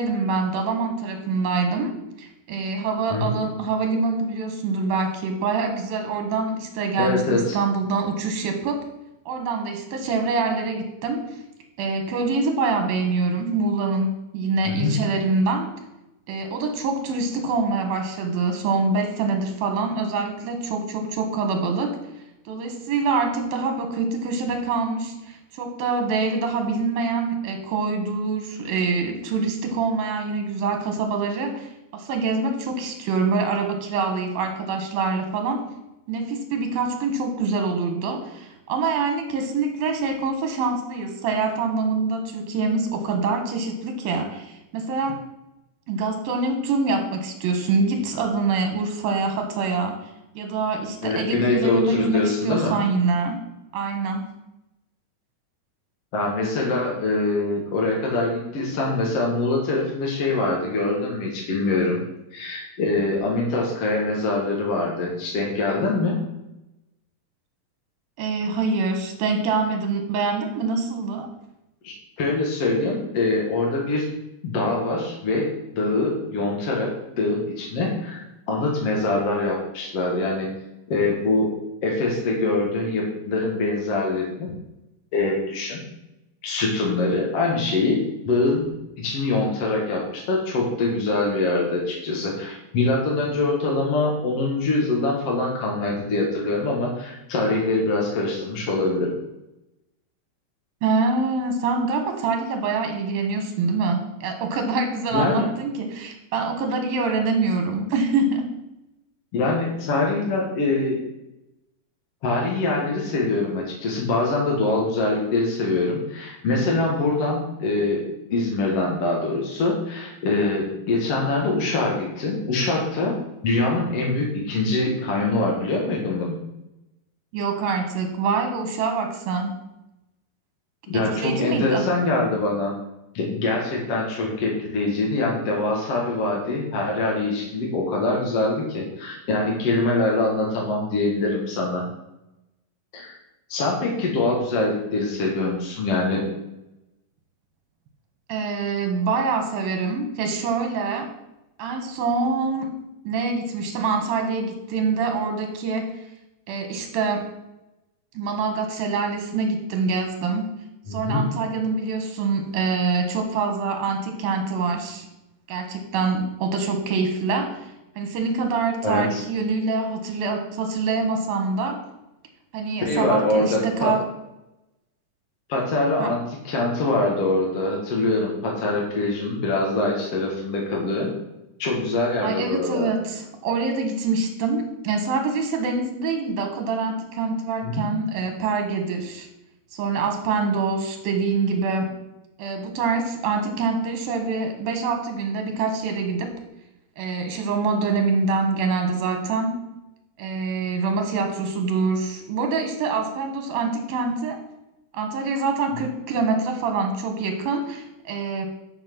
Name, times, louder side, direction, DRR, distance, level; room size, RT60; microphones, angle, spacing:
voice 1, 0.0-1.9 2.2-8.8 9.3-11.2 11.8-15.7 16.3-22.0 22.5-35.6 36.1-45.2 45.9-49.9 50.3-53.4 53.7-54.2 68.2-71.3 100.8-108.5 127.3-129.6 130.9-131.9 148.3-151.1 151.6-152.7 153.0-155.9 156.5-157.2 158.1-160.4 160.9-165.1 165.5-167.7 168.0-171.8 172.5-174.0 176.0-176.1 182.2-189.3 189.7-191.9 192.4-196.3 197.0-199.6 200.2-204.4 204.9-208.5, right 4 dB, 80° right, 5 dB, 3.3 m, -25 dB
voice 2, 7.0-7.6 14.7-14.9 51.0-52.7 56.1-62.0 62.3-66.2 71.8-74.1 74.4-78.2 78.5-80.5 80.9-81.5 81.8-84.5 85.1-85.8 86.4-88.7 89.0-99.1 105.1-105.5 109.3-111.0 112.2-123.2 123.4-126.4 130.9-132.7 133.1-141.8 142.9-143.2 143.5-146.2 160.9-161.2 168.8-169.2 172.8-173.9 175.5-181.1 181.6-182.9 187.6-187.8, left 2 dB, 50° left, -2 dB, 2.2 m, -24 dB
10.5 x 5.9 x 6.0 m, 0.91 s
omnidirectional pair, 4.2 m